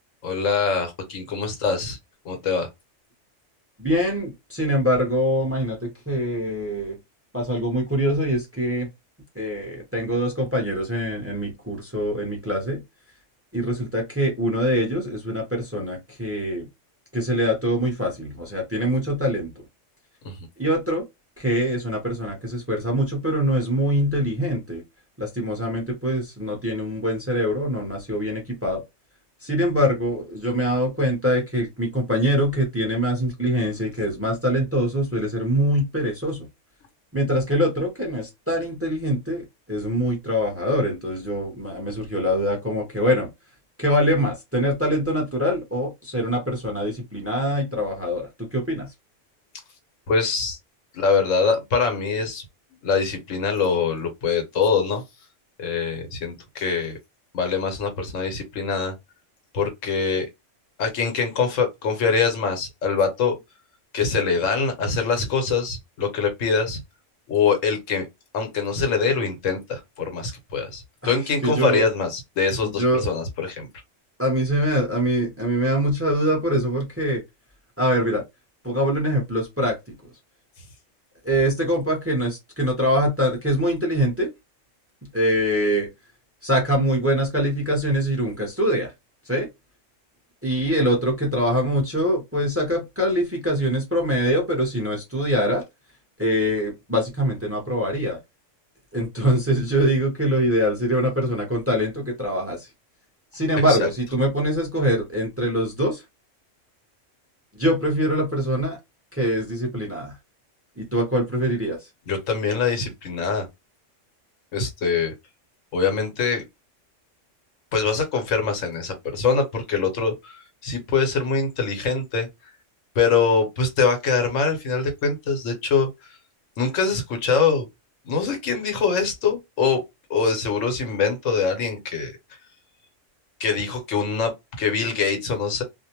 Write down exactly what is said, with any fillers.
Hola Joaquín, ¿cómo estás? ¿Cómo te va? Bien, sin embargo, imagínate que pasó algo muy curioso y es que eh, tengo dos compañeros en, en mi curso, en mi clase, y resulta que uno de ellos es una persona que, que se le da todo muy fácil, o sea, tiene mucho talento. Ujú. Y otro que es una persona que se esfuerza mucho, pero no es muy inteligente. Lastimosamente, pues no tiene un buen cerebro, no nació bien equipado. Sin embargo, yo me he dado cuenta de que mi compañero que tiene más inteligencia y que es más talentoso suele ser muy perezoso. Mientras que el otro, que no es tan inteligente, es muy trabajador. Entonces yo me me surgió la duda como que, bueno, ¿qué vale más? ¿Tener talento natural o ser una persona disciplinada y trabajadora? ¿Tú qué opinas? Pues la verdad para mí es la disciplina lo, lo puede todo, ¿no? Eh, siento que vale más una persona disciplinada porque ¿a quién, quién confa- confiarías más? ¿Al vato que se le dan hacer las cosas, lo que le pidas, o el que aunque no se le dé lo intenta por más que puedas? ¿Tú en quién Que yo, confiarías más de esos dos yo, personas, por ejemplo? a mí se me da, a mí, a mí me da mucha duda por eso, porque, a ver, mira, pongámoslo en ejemplos prácticos. Eh, Este compa que no es, que no trabaja tan, que es muy inteligente, eh, saca muy buenas calificaciones y nunca estudia, ¿sí? Y el otro que trabaja mucho, pues saca calificaciones promedio, pero si no estudiara, eh, básicamente no aprobaría. Entonces yo digo que lo ideal sería una persona con talento que trabajase. Sin embargo, si Exacto. tú me pones a escoger entre los dos, yo prefiero la persona que es disciplinada. ¿Y tú a cuál preferirías? Yo también la disciplinada. Este, obviamente, pues vas a confiar más en esa persona porque el otro sí puede ser muy inteligente, pero pues te va a quedar mal al final de cuentas. De hecho, nunca has escuchado, no sé quién dijo esto, o, o de seguro es invento de alguien que, que dijo que una, que Bill Gates o no sé,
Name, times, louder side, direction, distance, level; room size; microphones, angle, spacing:
voice 1, 0.2-2.0 2.2-2.7 20.2-20.5 50.1-50.6 50.9-52.4 52.8-55.0 55.6-57.0 57.3-58.9 59.5-60.3 60.8-63.3 63.9-66.8 67.3-68.1 68.3-73.7 103.7-103.9 112.1-113.5 114.5-115.1 115.7-116.4 117.7-122.3 122.9-125.9 126.6-127.7 128.0-129.8 130.1-132.1 133.4-135.6, left 5 dB, 90° left, 1.2 m, -23 dB
voice 2, 3.8-7.0 7.3-8.9 9.3-12.8 13.5-16.7 17.1-19.5 20.6-21.0 21.4-24.8 25.2-28.8 29.4-36.5 37.1-43.3 43.8-48.9 71.0-71.2 71.4-71.8 72.6-73.0 74.2-77.2 77.8-78.2 78.6-79.8 81.2-84.3 85.1-85.9 86.4-88.9 89.3-89.5 90.4-95.6 96.2-98.2 98.9-102.7 103.3-106.0 107.6-108.8 109.1-110.1 110.8-111.8, equal, 15° right, 0.6 m, -23 dB
2.5 x 2.1 x 2.8 m
omnidirectional pair, 1.3 m